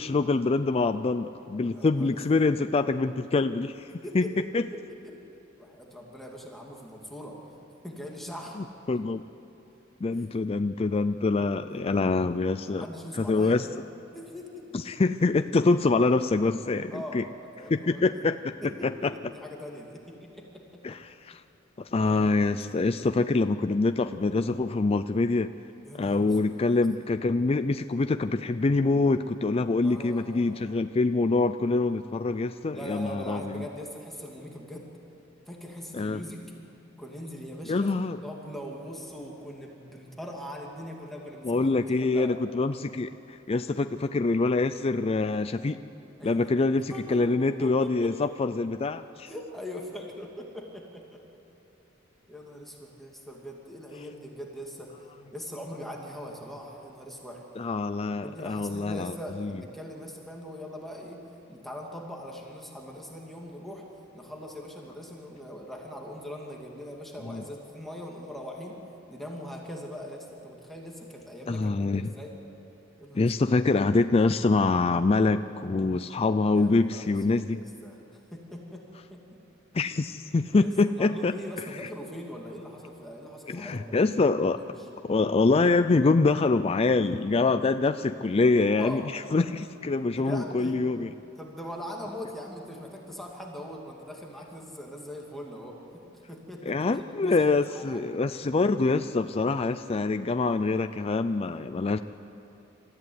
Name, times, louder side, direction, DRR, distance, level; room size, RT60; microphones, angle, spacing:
voice 1, 0.0-3.9 4.1-4.3 4.5-4.6 8.6-9.2 10.0-12.8 13.1-13.7 14.7-17.2 17.7-18.5 18.8-19.1 20.8-21.4 21.8-25.5 26.0-33.7 35.9-36.2 37.7-38.2 41.4-45.8 46.2-49.3 57.6-59.6 67.3-67.4 71.5-72.1 73.1-77.6 79.7-81.4 81.7-81.9 83.5-84.6 85.1-91.1 96.7-102.0, left 3 dB, 30° left, 10 dB, 0.4 m, -25 dB
voice 2, 1.7-2.5 4.0-4.5 5.0-5.2 5.6-7.4 7.8-8.6 8.9-9.0 10.1-10.3 11.7-11.8 12.6-13.6 14.1-14.8 16.9-17.3 17.6-18.0 18.6-20.8 22.0-23.1 25.8-26.8 29.8-30.8 32.7-34.9 35.5-36.4 37.0-37.9 38.2-41.7 42.0-42.4 46.2-46.4 46.9-48.1 49.2-51.2 52.3-54.9 55.3-57.4 58.2-61.2 61.5-63.8 64.1-68.8 69.1-72.3 73.0-73.3 76.5-78.0 78.3-78.8 79.1-79.2 79.8-79.9 80.5-84.7 88.6-89.1 90.2-90.8 91.4-96.0 96.3-96.9 97.2-98.4, equal, ahead, -1 dB, 2.4 m, -41 dB
27.0 x 14.5 x 9.5 m, 2.9 s
head